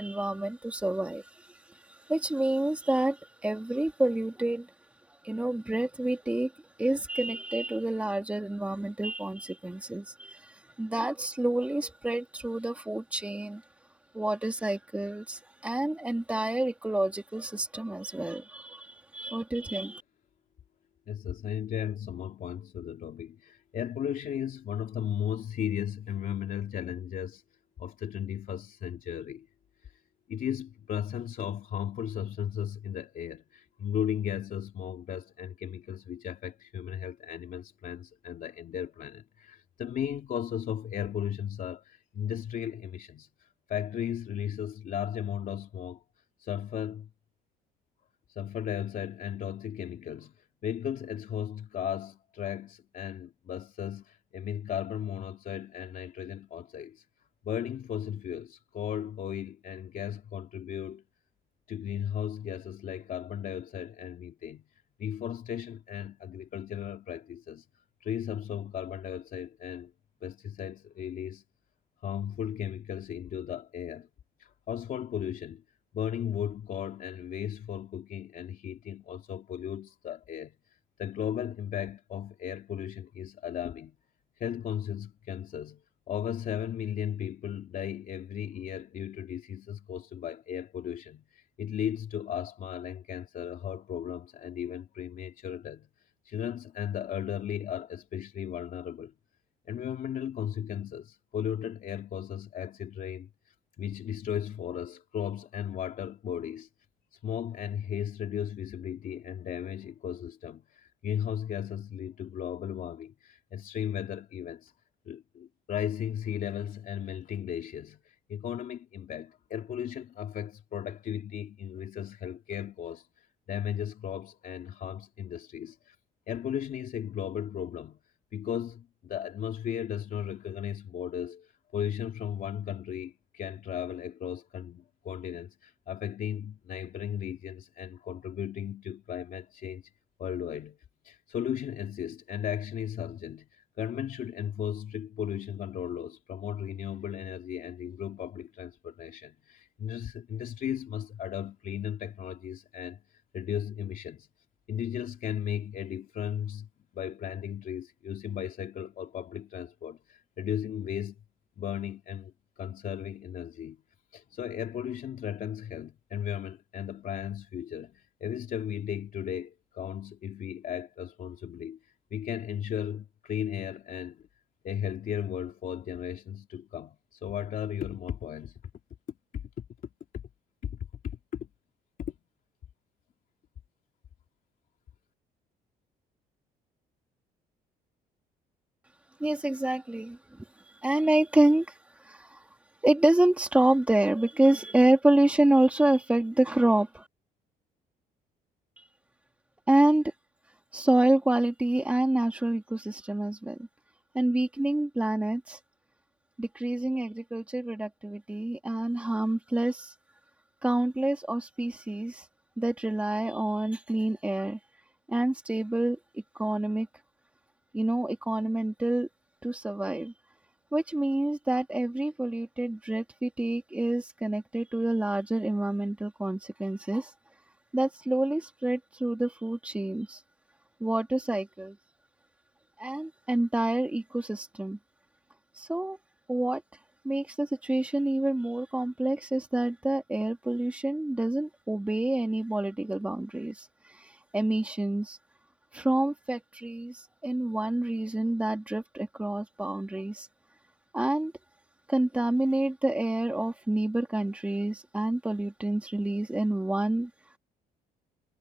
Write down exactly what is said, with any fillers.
environment to survive, which means that every polluted you know breath we take is connected to the larger environmental consequences that slowly spread through the food chain, water cycles, and entire ecological system as well. What do you think? Yes, sir. I need to add some more points to the topic. Air pollution is one of the most serious environmental challenges of the twenty-first century. It is presence of harmful substances in the air, including gases, smoke, dust, and chemicals which affect human health, animals, plants, and the entire planet. The main causes of air pollution are industrial emissions. Factories releases large amount of smoke, sulfur sulfur dioxide, and toxic chemicals. Vehicles exhaust cars, trucks, and buses emit carbon monoxide and nitrogen oxides. Burning fossil fuels, coal, oil, and gas contribute to greenhouse gases like carbon dioxide and methane. Deforestation and agricultural practices. Trees absorb carbon dioxide and pesticides release harmful chemicals into the air. Household pollution. Burning wood, coal, and waste for cooking and heating also pollutes the air. The global impact of air pollution is alarming. Health consequences. Over seven million people die every year due to diseases caused by air pollution. It leads to asthma, lung cancer, heart problems, and even premature death. Children and the elderly are especially vulnerable. Environmental consequences. Polluted air causes acid rain, which destroys forests, crops, and water bodies. Smoke and haze reduce visibility and damage ecosystem. Greenhouse gases lead to global warming, extreme weather events, r- rising sea levels, and melting glaciers. Economic impact. Air pollution affects productivity, increases healthcare costs, damages crops, and harms industries. Air pollution is a global problem because the atmosphere does not recognize borders. Pollution from one country can travel across con- continents, affecting neighboring regions and contributing to climate change worldwide. Solution exists and action is urgent. Government should enforce strict pollution control laws, promote renewable energy, and improve public transportation. Indus- Industries must adopt cleaner technologies and reduce emissions. Individuals can make a difference by planting trees, using bicycle or public transport, reducing waste burning, and conserving energy. So, air pollution threatens health, environment, and the planet's future. Every step we take today counts if we act responsibly. We can ensure clean air and a healthier world for generations to come. So, what are your more points? Yes, exactly. And I think it doesn't stop there because air pollution also affect the crop and soil quality and natural ecosystem as well. And weakening planets, decreasing agriculture productivity and harmless countless of species that rely on clean air and stable economic, you know, economical to survive, which means that every polluted breath we take is connected to the larger environmental consequences that slowly spread through the food chains, water cycles, and entire ecosystem. So, what makes the situation even more complex is that the air pollution doesn't obey any political boundaries. Emissions from factories in one region that drift across boundaries and contaminate the air of neighbor countries, and pollutants released in one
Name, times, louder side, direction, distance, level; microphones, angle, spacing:
voice 1, 0.0-4.7 5.1-13.6 14.1-20.0 189.2-192.5 192.8-197.1 198.8-198.9 199.7-200.1 200.7-203.7 204.1-205.6 206.4-209.9 210.6-212.3 212.6-214.6 215.1-216.9 217.7-219.1 219.4-220.1 220.7-227.1 227.7-230.2 230.8-231.8 232.8-234.8 235.5-236.0 236.3-236.6 237.0-245.2 245.7-250.3 250.9-251.3 251.9-257.1, right 1 dB, 10° right, 2.0 m, -28 dB
voice 2, 21.1-27.4 27.8-29.5 29.8-29.9 30.3-43.3 43.7-46.0 46.4-47.1 48.3-50.3 50.6-57.0 57.4-61.0 61.7-64.6 65.0-67.6 68.0-69.9 70.2-71.4 72.0-74.1 74.4-75.6 75.9-80.6 81.0-84.0 84.4-95.9 96.2-99.1 99.7-103.3 103.8-106.7 107.2-114.7 115.1-126.0 126.3-128.0 128.3-139.8 140.2-140.8 141.0-153.0 153.3-154.3 154.7-156.7 156.9-161.2 161.6-163.8 164.1-171.8 172.1-174.2 174.6-178.6 179.3-179.5 180.1-180.2 180.6-180.8 181.3-181.5 182.0-182.1, left 9 dB, 55° left, 2.6 m, -36 dB
cardioid pair, 110°, 17 cm